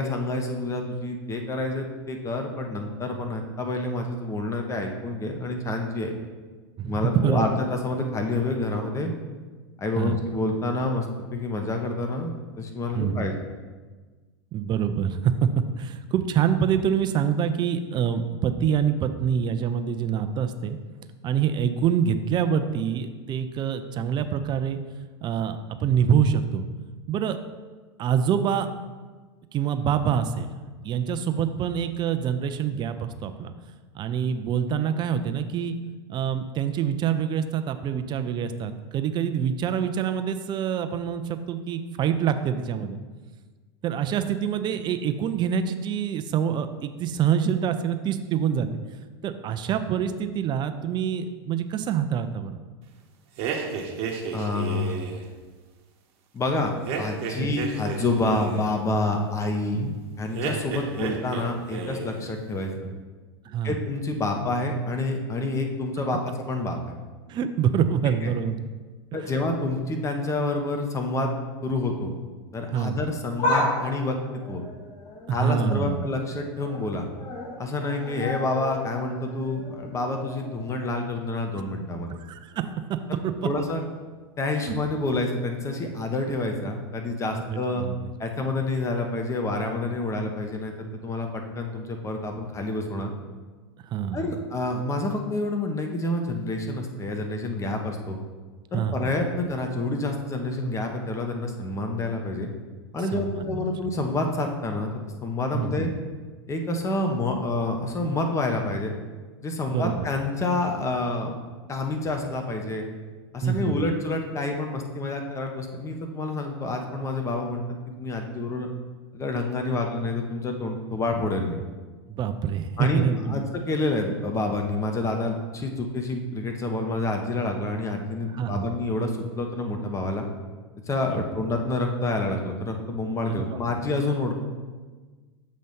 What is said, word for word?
सांगायचं तुला तुझी जे करायचं ते कर, पण नंतर पण आत्ता पहिले माझं तू बोलणं ते ऐकून घे आणि छानशी ऐक. मला तू बरोबर. अर्ध्या तासामध्ये खाली हवे घरामध्ये. आई-बाबांशी हां. बोलताना मस्तपैकी मजा करताना तशी मला तू हं. पाहिजे. बरोबर. खूप छान पद्धतीने तुम्ही सांगता, की अ, पती आणि पत्नी याच्यामध्ये जे नातं असते आणि हे ऐकून घेतल्यावरती ते एक अ, चांगल्या प्रकारे अ, आपण निभवू शकतो. बरं आजोबा किंवा बाबा असेल, यांच्यासोबत पण एक अ, जनरेशन गॅप असतो आपला आणि बोलताना काय होते ना, की अ, त्यांचे विचार वेगळे असतात, आपले विचार वेगळे असतात. कधी-कधी विचारा-विचारामध्येच अ, आपण म्हणू शकतो, की फाईट लागते त्याच्यामध्ये. तर अशा स्थितीमध्ये ए ऐकून घेण्याची जी सव अ, एक ती सहनशीलता असते ना, तीच निघून जाते. तर अशा परिस्थितीला तुम्ही म्हणजे कसं हाताळता बरं? अ, बघा आजी-आजोबा, बाबा, आई ह्यांच्यासोबत बोलताना एकच लक्षात ठेवायचं. हे हां. तुमची बापा आहे आणि आणि एक तुमचा बापाचा पण बाप आहे. बरोबर, ठीक आहे. बरोबर. तर जेव्हा तुमची त्यांच्याबरोबर संवाद सुरू होतो, तर हां. आदर, सन्मान आणि वक्तित्व ह्याला सर्वात हां. लक्षात ठेवून बोला. असं नाही, की "हे बाबा काय म्हणतो तू?" बाबा तुझी धुंगण लाल करून देणार दोन मिनिटामध्ये. तर बरोबर. थोडंसं त्या हिशोबाने बोलायचं. त्यांच्याशी आदर ठेवायचा. कधी जास्त आदर ठेवला पाहिजे. ह्याच्यामध्ये नाही झालं पाहिजे, वाऱ्यामध्ये नाही उडायला पाहिजे. नाहीतर ते तुम्हाला पटकन तुमचे पर कापून खाली बसवणार. तर हां. अ, माझं फक्त एवढं म्हणणं आहे, की जेव्हा जनरेशन असते, या जनरेशन गॅप असतो, तर हां. प्रयत्न करा जेवढी जास्त जनरेशन गॅप आहे, तेवढा त्यांना सन्मान द्यायला पाहिजे. आणि जेव्हा सन्मान त्यांच्याबरोबर तुम्ही पाहिजे. संवाद साधता ना, तर संवादामध्ये हं. एक असं म अ, असं मत व्हायला पाहिजे. जे संवाद बरोबर. त्यांच्या अ, कामीचा असला पाहिजे. हं, असं काही हं, हं. उलट-सुलट काही पण मस्ती-मजाक करत बसतो. मी तर तुम्हाला सांगतो, आज पण माझे बाबा म्हणतात, की तुम्ही आजीबरोबर जर ढंगाने वागले नाही, तर तुमचं तोंड थोबाड फोडेल मी. बापरे! आणि असं केलेलं आहे बाबांनी. माझ्या दादाची चुकीची क्रिकेटचा बॉल माझ्या आजीला लागला आणि आजीने हां, हां. बाबांनी एवढं सुतलं होतं ना मोठ्या भावाला, त्याच्या तोंडातनं रक्त यायला लागलं होतं. रक्त बोंबाळ केलं होतं. मग आजी अजून ओरड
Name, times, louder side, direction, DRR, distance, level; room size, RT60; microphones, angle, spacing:
voice 1, 0.0-6.1 6.9-9.1 9.8-11.1 11.3-13.3 54.3-54.9 56.3-59.9 60.2-62.9 63.6-66.8 68.2-68.3 69.1-71.4 71.6-72.1 72.5-74.2 74.5-74.6 75.3-77.0 77.6-82.2 83.1-83.8 84.4-87.8 88.2-90.7 91.0-93.1 94.1-98.2 98.7-102.5 102.9-104.9 105.2-105.9 106.5-108.9 109.4-111.4 111.7-112.9 113.3-117.6 118.0-118.7 119.1-121.6 122.8-129.1 129.4-130.3 130.9-134.3, left 2 dB, 20° left, 3 dB, 0.9 m, -28 dB
voice 2, 6.8-7.5 10.0-10.2 12.9-13.4 14.5-20.8 21.2-24.8 25.2-26.7 27.1-27.4 28.0-28.7 29.5-30.5 30.8-33.5 33.9-35.8 36.1-43.0 43.8-48.8 49.2-52.5 57.4-57.6 59.7-59.9 63.4-63.8 67.3-68.7 69.2-69.3 72.7-73.0 75.3-76.0 82.1-83.5 84.6-84.8 87.3-88.1 93.8-94.3 98.7-99.0 103.1-103.7 105.5-106.0 109.7-110.1 113.4-113.9 122.1-123.5 128.3-128.6 131.1-131.3 133.3-133.6, right 8 dB, 35° right, 9 dB, 0.5 m, -26 dB
sound 1, 53.4-55.2 56.9-58.7 60.3-61.5 61.7-62.2, right 6 dB, 50° right, 1.0 m, -32 dB
sound 2, 73.4-76.0 76.4-76.8 77.1-81.1 81.4-81.5 82.5-82.6, left 1 dB, 40° left, 1.5 m, -33 dB
6.8 x 3.1 x 5.5 m, 1.4 s
hypercardioid pair, 95°, 13 cm